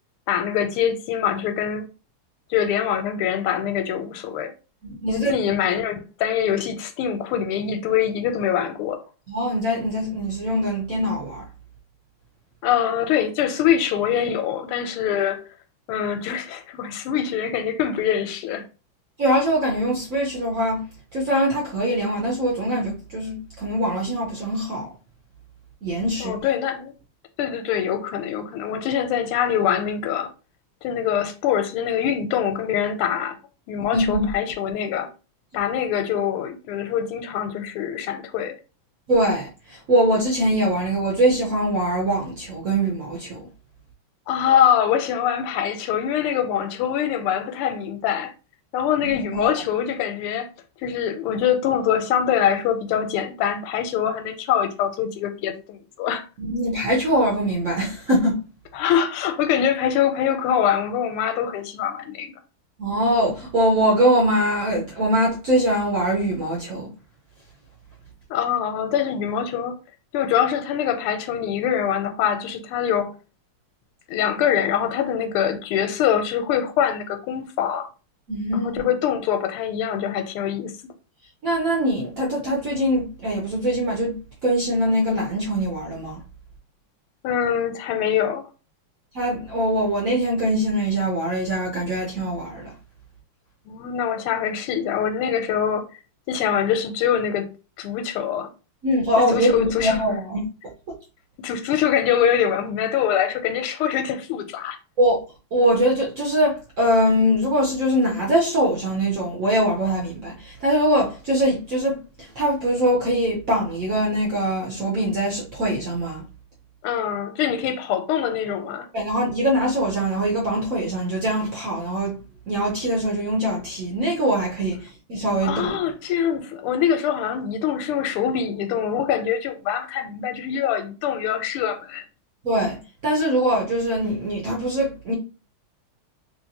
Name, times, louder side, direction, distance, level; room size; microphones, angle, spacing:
voice 1, 0.3-1.9 2.5-4.5 5.1-9.0 12.6-15.4 15.9-18.6 26.2-26.9 27.4-30.3 30.8-33.4 33.7-35.1 35.5-38.6 44.3-48.3 48.7-50.5 50.8-56.3 58.7-62.3 68.3-69.8 70.1-73.1 74.1-77.9 78.5-80.7 87.2-88.4 93.7-95.9 96.3-97.5 97.8-98.5 99.2-100.0 101.4-104.8 116.8-118.9 125.4-132.0, left 9 dB, 90° left, 1.5 m, -24 dB
voice 2, 4.8-5.3 9.3-11.5 19.2-20.9 21.1-24.9 25.8-26.4 33.9-34.3 39.1-43.5 49.0-49.5 56.4-58.4 62.8-66.9 78.3-78.8 81.4-86.2 89.1-92.7 98.8-100.4 100.9-101.0 105.0-105.2 105.5-116.3 118.9-122.2 122.5-125.8 132.4-135.1, equal, 60° right, 0.9 m, -22 dB
3.1 x 3.1 x 2.7 m
omnidirectional pair, 2.4 m